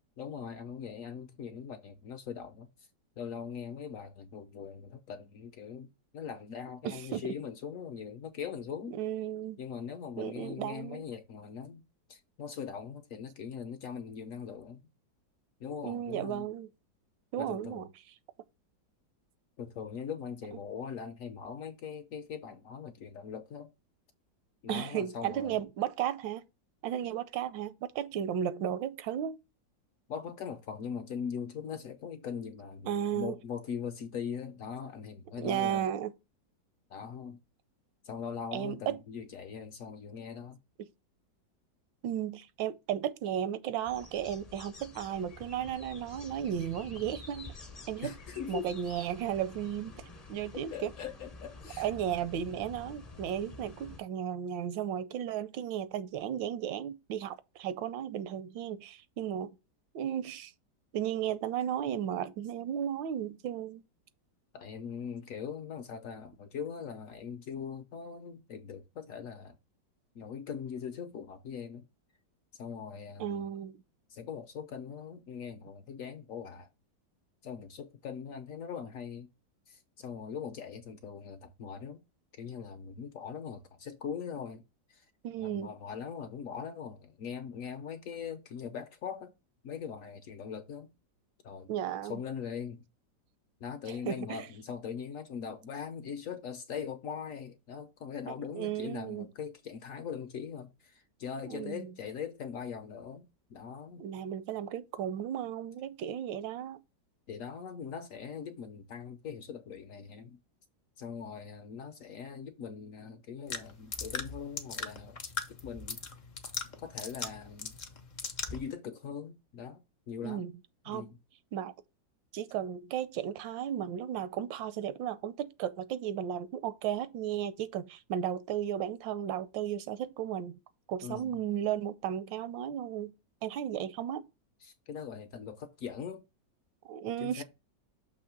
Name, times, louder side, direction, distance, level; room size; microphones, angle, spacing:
voice 1, 0.2-2.7 3.2-9.0 9.6-11.8 12.1-14.8 15.6-16.5 17.4-17.9 19.6-23.7 24.6-25.6 30.1-35.9 36.9-37.4 38.0-40.6 48.0-48.7 50.7-51.9 64.5-69.6 70.1-71.8 72.6-73.5 74.1-76.7 77.4-79.3 79.7-82.0 82.4-84.6 84.9-85.0 85.4-89.3 89.6-90.9 91.4-91.7 92.1-92.9 93.6-104.0 107.3-110.4 111.0-115.2 115.5-116.0 116.8-117.7 118.5-120.4 120.9-121.2 131.0-131.4 134.6-136.2 137.2-137.4, left 7 dB, 65° left, 0.8 m, -41 dB
voice 2, 6.8-7.2 8.9-9.6 10.2-11.0 15.8-16.7 17.3-17.9 24.7-26.4 26.8-29.4 32.9-33.4 35.4-36.1 38.5-39.0 40.8-40.9 42.0-47.5 47.9-48.1 48.5-49.9 50.3-50.9 51.8-59.5 59.9-60.5 60.9-63.8 73.2-73.8 85.2-85.7 91.7-92.2 94.1-94.5 98.3-99.3 101.5-101.9 104.0-106.8 120.2-120.5 120.9-121.1 121.5-121.7 122.3-130.6 130.9-133.1 133.4-134.2 136.8-137.4, right 10 dB, 85° right, 1.3 m, -34 dB
sound 1, 43.8-54.0, left 3 dB, 35° left, 0.6 m, -49 dB
sound 2, 113.5-118.7, left 5 dB, 90° left, 0.4 m, -40 dB
6.5 x 3.0 x 5.8 m
omnidirectional pair, 2.0 m